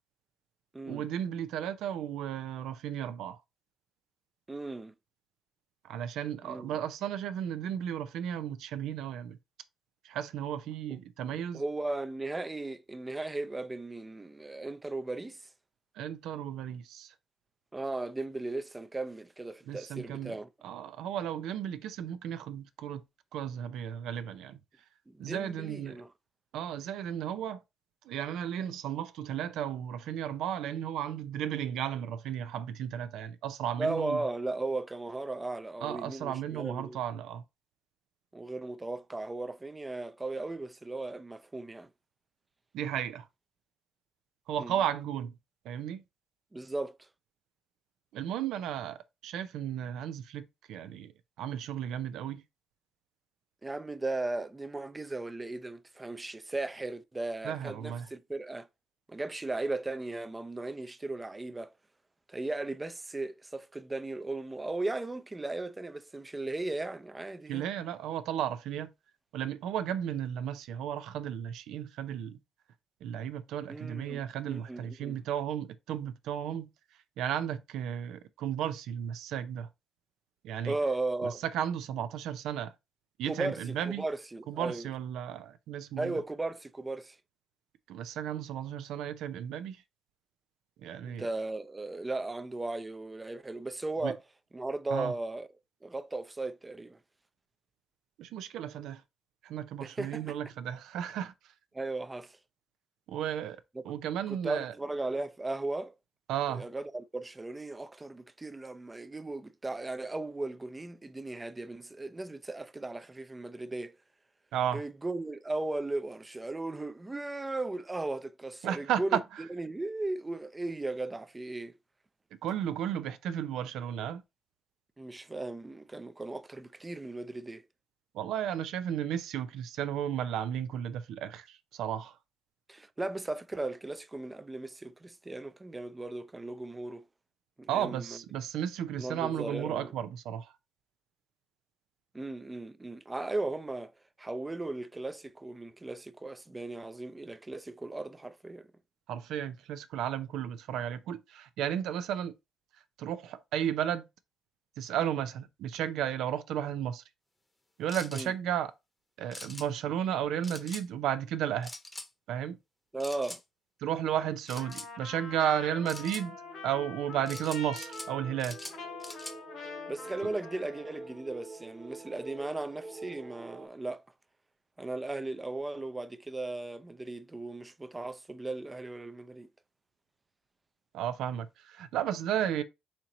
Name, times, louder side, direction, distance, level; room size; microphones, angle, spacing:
voice 1, 0.9-3.4 5.8-9.4 10.0-11.6 16.0-17.1 19.7-20.3 20.6-23.0 23.3-24.6 25.2-26.0 26.5-27.6 28.1-34.2 35.8-37.4 42.7-43.3 44.5-45.4 45.6-46.0 48.1-51.1 51.4-52.4 57.4-58.1 67.5-68.9 69.3-72.4 73.0-76.7 77.2-79.7 80.4-80.7 81.2-82.7 83.2-84.0 84.5-86.2 87.9-89.8 90.8-91.3 94.0-94.1 94.9-95.1 98.2-99.0 99.4-101.3 103.1-103.6 103.8-104.7 106.3-106.7 114.5-114.8 118.6-119.4 122.4-124.2 128.1-132.2 137.7-140.6 149.1-152.3 153.0-154.1 154.8-157.0 157.8-158.7 159.2-161.7 162.3-162.6 163.8-166.4 166.6-168.6 170.2-170.3 180.9-182.6, right 10 dB, 85° right, 0.4 m, -34 dB
voice 2, 4.5-4.9 6.4-6.8 11.5-15.4 17.7-20.5 25.1-26.1 33.8-37.0 38.3-41.9 44.6-44.8 46.5-47.1 53.6-58.7 59.1-61.7 62.3-67.7 73.7-75.2 80.7-81.4 83.3-84.9 86.0-87.2 91.1-94.2 94.5-95.5 95.8-97.0 99.8-100.2 101.7-102.4 104.3-106.0 106.5-114.0 114.7-119.2 119.6-121.7 125.0-127.6 132.7-137.0 137.6-138.2 139.0-139.9 142.1-143.9 144.2-148.7 158.1-158.3 162.9-163.4 169.9-174.0 174.8-179.5, right 2 dB, 20° right, 0.5 m, -36 dB
sound 1, 157.9-158.3 159.3-159.7 160.4-160.8 161.6-162.1 163.0-163.4 164.4-164.9 165.8-166.2 167.3-168.1 168.4-169.4, left 1 dB, 15° left, 0.9 m, -44 dB
Trumpet, 164.5-171.2, left 4 dB, 85° left, 1.2 m, -44 dB
sound 2, 165.3-173.7, right 3 dB, 40° right, 1.4 m, -48 dB
4.3 x 3.0 x 3.7 m
cardioid pair, 90°, 0 cm